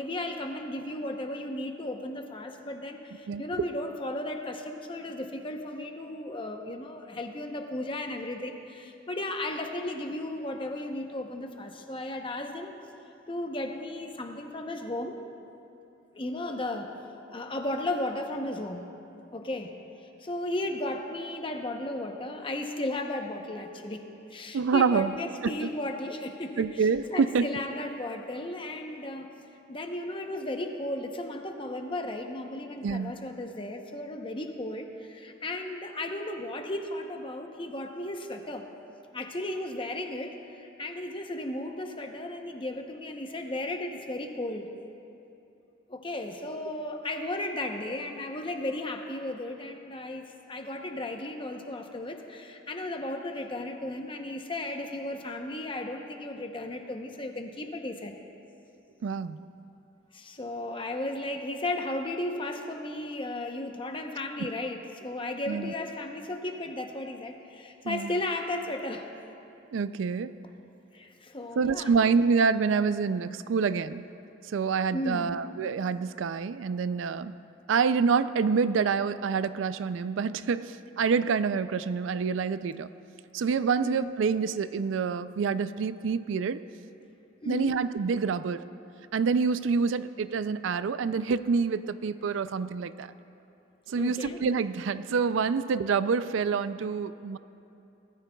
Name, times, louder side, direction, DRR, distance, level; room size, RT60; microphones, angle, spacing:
voice 1, 0.0-12.7 13.3-15.2 16.1-16.9 17.3-18.9 19.3-19.7 20.2-29.3 29.7-38.7 39.1-44.7 45.9-58.2 60.1-69.1 70.9-71.9 74.9-75.3 83.8-84.1 87.4-87.8 93.9-94.4, left 1 dB, 25° left, 4 dB, 0.8 m, -35 dB
voice 2, 24.5-25.2 25.4-25.7 26.6-27.5 32.8-33.1 59.0-59.4 65.5-65.7 67.8-68.1 69.7-70.3 71.6-74.0 74.5-77.3 77.7-82.9 83.3-86.6 87.5-88.6 89.1-93.1 93.9-97.4, right 5 dB, 70° right, 14 dB, 0.4 m, -27 dB
19.0 x 13.5 x 2.3 m, 2.8 s
head